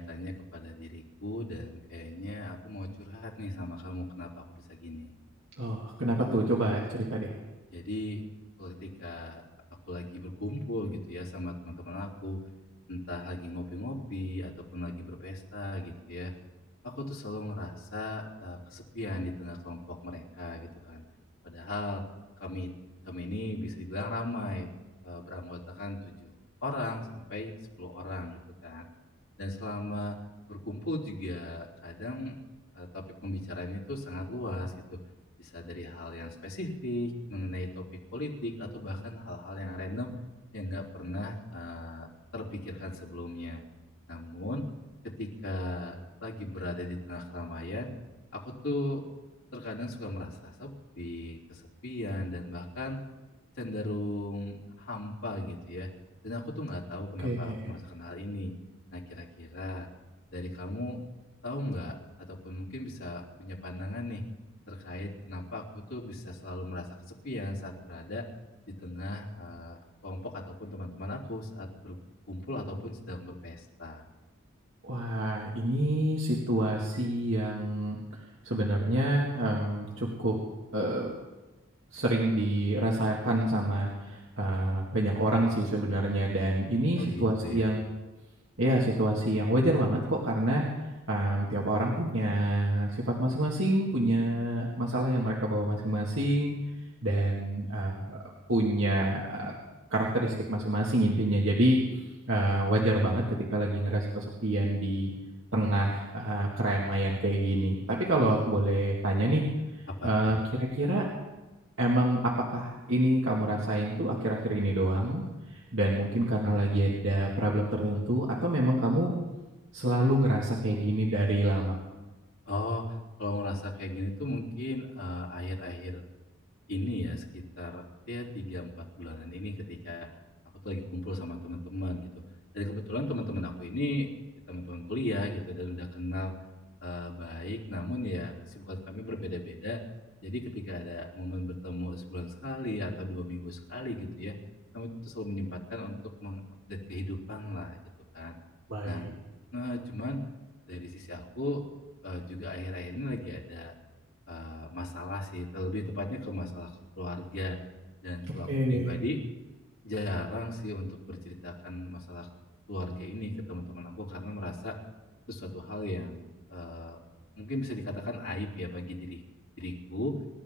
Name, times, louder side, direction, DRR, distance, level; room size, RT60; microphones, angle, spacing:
voice 1, 0.0-5.1 7.7-8.2 8.6-9.4 9.9-12.4 12.9-16.3 16.8-21.0 21.4-22.0 22.4-22.7 23.0-24.7 25.0-26.4 26.6-27.5 27.8-28.8 29.4-30.2 30.5-32.3 32.7-35.0 35.4-37.9 38.1-40.1 40.5-42.1 42.3-43.6 44.1-44.6 45.0-47.9 48.3-49.1 49.5-53.0 53.5-55.9 56.2-58.5 58.9-59.9 60.3-61.0 61.4-62.0 62.3-64.2 64.7-68.2 68.7-71.9 72.3-74.0 87.0-87.7 110.0-110.4 122.5-126.0 126.7-130.1 130.6-132.1 132.5-134.1 134.5-136.3 136.8-139.8 140.2-144.3 144.7-146.4 146.7-147.8 148.1-148.3 148.8-149.1 149.5-150.2 150.7-151.6 152.0-153.7 154.3-157.6 158.0-159.2 159.8-162.3 162.7-164.7 165.3-166.2 166.5-167.0 167.4-169.2 169.6-170.2, left 1 dB, 85° left, -6 dB, 3.4 m, -37 dB
voice 2, 5.6-7.3 57.2-57.6 74.8-78.0 78.4-80.3 80.7-81.1 81.9-87.8 88.6-90.6 91.1-96.5 97.0-98.2 98.5-99.5 99.9-105.1 105.5-109.4 110.0-110.4 110.8-111.0 111.8-115.2 115.5-119.1 119.7-121.8 148.7-149.1 158.5-159.0, right 1 dB, 70° right, -3 dB, 2.3 m, -27 dB
27.0 x 13.5 x 3.8 m, 1.1 s
head